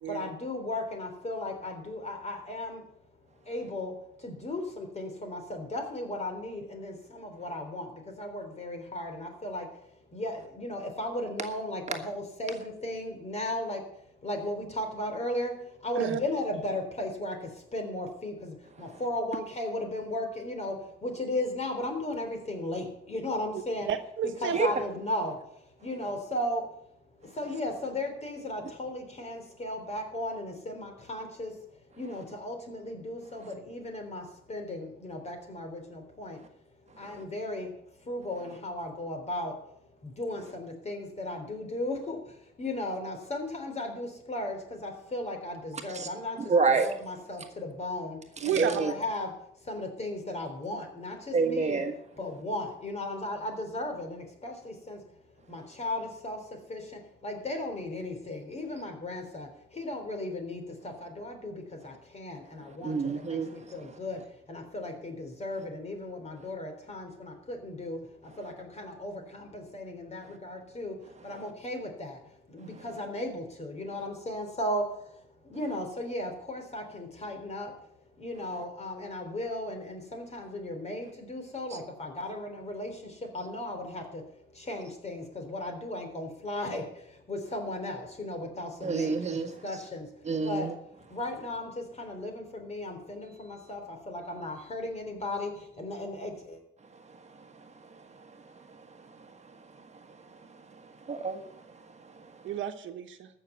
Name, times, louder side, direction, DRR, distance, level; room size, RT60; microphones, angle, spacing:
voice 1, 0.1-2.9 3.4-23.9 24.2-26.8 27.2-36.4 37.0-39.6 40.0-51.8 52.2-55.2 55.5-77.9 78.2-90.8 91.1-96.6, left 1 dB, 35° left, 4 dB, 3.7 m, -36 dB
voice 2, 23.9-24.6 48.4-48.7 102.4-103.3, right 9 dB, 75° right, 7 dB, 1.3 m, -31 dB
voice 3, 46.4-46.9 48.4-48.9 51.3-51.9 62.8-63.7 81.7-81.8 88.8-89.5 90.2-90.7 96.9-102.5, right 4 dB, 35° right, 5 dB, 1.5 m, -31 dB
14.0 x 6.6 x 8.2 m, 0.75 s
cardioid pair, 90°, 20 cm